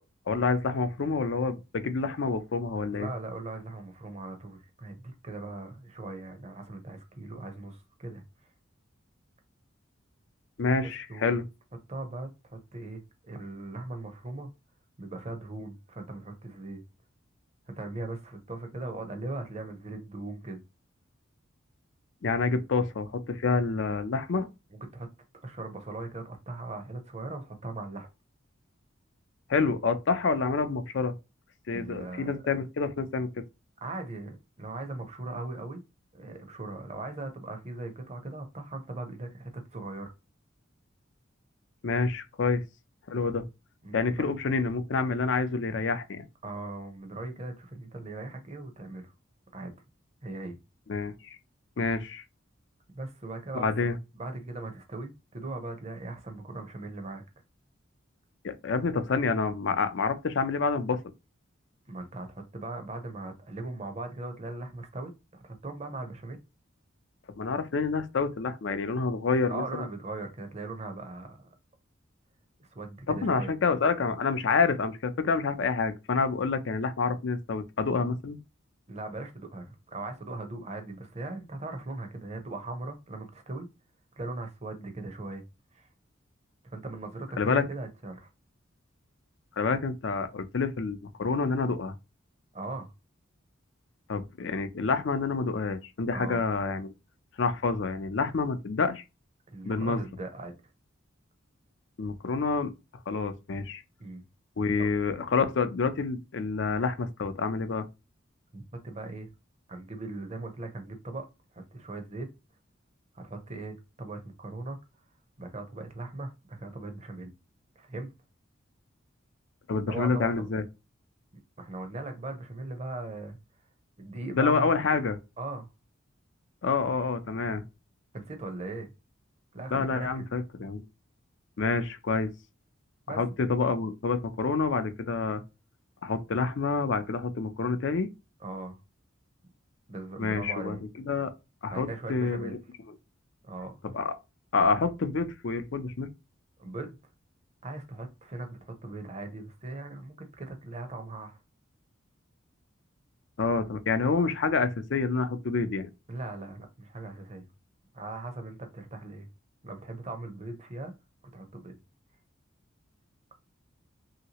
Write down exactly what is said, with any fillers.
اقول له عايز لحمه مفرومه، ولا هو بجيب لحمه وافرمها، ولا ايه؟ لا لا، قول له عايز لحمة مفرومة على طول، هيديك كده بقى شوية يعني على حسب انت عايز كيلو عايز نص كده. ماشي، بس حلو. وتحطها بقى، تحط ايه اللحمة المفرومة، بيبقى فيها دهون فانت بتحط زيت، هتعمليها بس في الطاسة كده واقعد قلبها هتلاقيها نزلت دهون كده. يعني اجيب طاسه واحط فيها اللحمه. ممكن تحط تقشر بصلاية كده تقطعها حتت صغيرة وتحطها مع اللحمة. حلو، اقطعها ولا اعملها بمبشره؟ بس ده- في ناس تعمل كده وفي ناس تعمل كده. عادي، لو عايزة مبشورة أوي أوي آه، ابشرها، لو عايزة تبقى فيه زي قطعة كده قطعها انت بقى بإيدك حتت صغيرة. ماشي كويس، حلو ده. مم، يعني في بعد الاوبشنين، ممكن اعمل اللي انا عايزه اللي يريحني يعني. اه من رأيي كده تشوف انت اللي يريحك ايه وتعمله عادي. هي هي. ماشي ماشي. بس وبعد كده بعد ما بعدين. بعد كده ما تستوي تدوقها بقى تلاقي ايه احسن مكرونة بشاميل اللي معاك. يا يا ابني طب ثانيه، انا ما ما عرفتش اعمل ايه بعد البصل. ما انت هتحط بقى بعد ما تقلبهم مع بعض كده وتلاقي اللحمة استوت هتحطهم بقى مع البشاميل. طب ما انا اعرف ليه انها استوت اللحمه، يعني لونها اتغير اه لونها مثلا؟ بيتغير كده تلاقي لونها بقى اسود طب كده انا عشان شوية. كده بسالك، انا أنا مش عارف، انا مش كده الفكره، أنا مش عارف اي حاجه، فانا بقول لك يعني اللحمه اعرف منين استوت، ادوقها مثلا. لا بلاش تدوقها، او عايز تدوقها دوق عادي، بس هي انت هتعرف لونها كده، هي تبقى حمرا لما بتستوي تلاقي لونها اسود كده شوية، فانت من نظرتك خلي ليها بالك، كده هتعرف. خلي بالك انت قلت لي في المكرونه ان انا ادوقها. اه طب يعني اللحمه ان انا ما ادوقهاش عندي اه حاجه يعني، عشان احفظها يعني، اللحمه ما تبدأش المكرونة بالنظره. تتدق عادي. المكرونه خلاص ماشي. مم. طب وخلاص دلوقتي اللحمه استوت، اعمل ايه بقى؟ نحط بقى ايه، هنجيب ال- زي ما قلت لك هنجيب طبق نحط شوية زيت، هتحط ايه طبقة مكرونة، بعد كده طبقة لحمة، بعد كده طبقة بشاميل. فهمت؟ طب طبقة البشاميل ده طبقة بيتعمل طبقة. ازاي؟ ما احنا قلنا لك بقى البشاميل بقى الدقيق ده اللي بقى هو اول بن... حاجه. اه اه اه اه تمام. نسيت ولا ايه؟ لا لا خليك لا يا عم، مركز. فاكر يا عم. ماشي كويس. بس احط طبقه طبقه مكرونه، وبعد كده احط لحمه، وبعد كده احط مكرونه تاني. اه بز- برافو ماشي، عليك. وبعد كده بعد كده احط شوية بشاميل. بشاميل. اه طب أ- احط بيض في فوق البشاميل؟ بيض، عايز تحط في ناس بتحط بيض عادي بس يعني ممكن كده تلاقيها طعمها أحسن. اه طب يعني هو مش حاجه اساسيه ان انا احط بيض يعني؟ لا لا لا مش حاجة أساسية، على حسب انت بترتاح لإيه، لو بتحب طعم البيض فيها كنت تحط بيض.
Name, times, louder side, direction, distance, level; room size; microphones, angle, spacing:
voice 1, 0.3-3.1 10.6-11.4 22.2-24.5 29.5-31.1 31.7-33.3 41.8-42.6 43.1-43.5 43.9-46.3 50.9-51.4 51.8-52.2 53.5-54.0 58.4-61.1 67.4-69.9 73.1-78.4 87.4-87.6 89.6-91.9 94.1-96.9 97.4-99.0 99.6-100.0 102.0-102.7 103.1-103.8 104.6-107.9 119.7-120.6 124.3-125.2 126.6-127.6 129.7-130.8 131.6-132.3 133.1-135.4 136.0-138.1 140.2-141.3 141.6-142.6 143.9-144.1 144.5-146.1 153.4-155.9, left 4 dB, 60° left, 0.5 m, -28 dB
voice 2, 2.9-8.2 11.1-11.3 11.9-14.5 15.0-16.8 17.7-20.6 24.7-25.1 25.4-28.1 31.7-32.4 33.8-35.8 36.1-40.1 43.8-44.3 46.4-49.1 49.5-49.7 50.2-50.6 52.9-53.7 54.2-57.2 61.9-66.4 69.5-71.5 72.6-73.6 78.9-83.7 84.1-85.4 85.7-85.9 86.6-88.3 92.5-92.9 96.1-96.4 99.5-100.6 104.0-104.2 104.8-104.9 108.5-109.3 109.7-111.3 111.5-112.3 113.1-114.8 115.4-117.3 117.8-118.1 119.9-120.5 121.6-123.4 124.0-124.7 125.4-125.7 128.1-128.9 129.5-130.2 133.1-133.4 138.4-138.8 139.9-140.8 141.7-142.6 143.4-143.8 146.6-147.0 147.6-151.4 156.1-157.4 157.9-159.3 159.6-160.9 161.3-161.8, right 2 dB, 35° right, 0.7 m, -39 dB
3.1 x 2.8 x 2.8 m
head